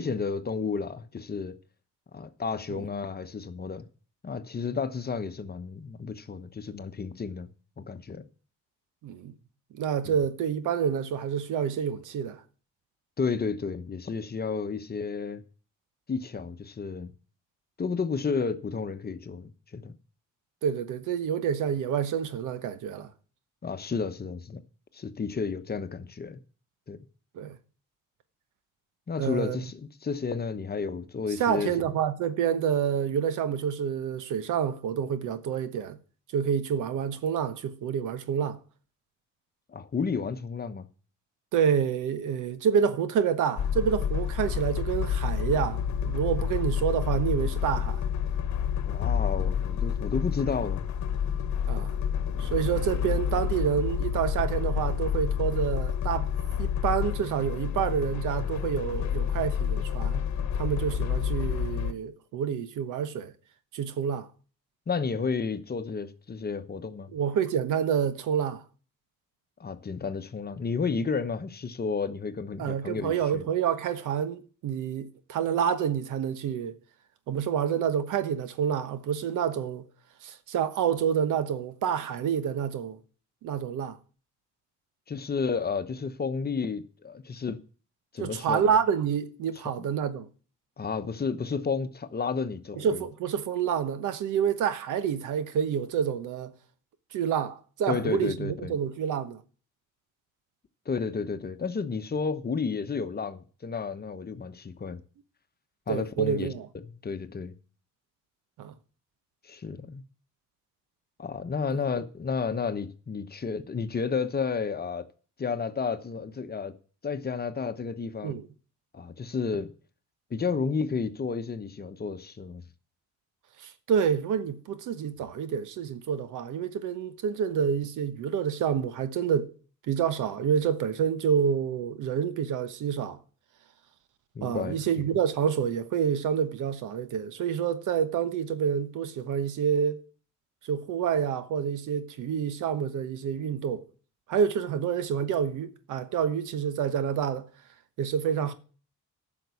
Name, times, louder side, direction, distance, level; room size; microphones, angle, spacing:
voice 1, 0.0-1.6 2.1-3.9 4.2-7.5 7.8-8.3 13.2-15.4 16.1-17.1 17.8-19.9 23.6-24.6 24.9-26.4 26.9-27.0 29.1-31.9 39.7-40.9 48.8-50.8 64.9-67.1 69.6-73.5 85.1-87.6 88.1-88.7 89.8-89.9 90.8-93.1 97.9-98.7 100.9-105.0 105.9-106.5 106.7-107.6 109.4-110.0 111.2-115.1 115.4-116.7 117.0-118.4 118.9-119.7 120.3-122.6 134.3-134.8, left 5 dB, 30° left, 1.0 m, -32 dB
voice 2, 9.0-9.3 9.7-12.4 20.6-23.1 27.3-27.6 29.2-29.6 31.4-36.0 36.3-38.6 41.5-48.0 51.7-52.0 52.4-56.3 56.6-60.3 60.6-63.3 63.7-64.3 67.1-68.6 72.6-76.8 77.3-79.8 80.2-83.0 83.4-84.0 88.2-90.3 92.8-96.5 97.1-99.4 105.9-106.6 108.6-108.7 118.2-118.5 123.6-129.5 129.9-133.2 134.4-140.0 140.7-143.8 144.3-147.5 148.0-148.5, right 8 dB, 85° right, 1.1 m, -28 dB
sound 1, 43.6-61.9, left 8 dB, 65° left, 1.1 m, -29 dB
10.5 x 6.0 x 8.3 m
cardioid pair, 90°, 30 cm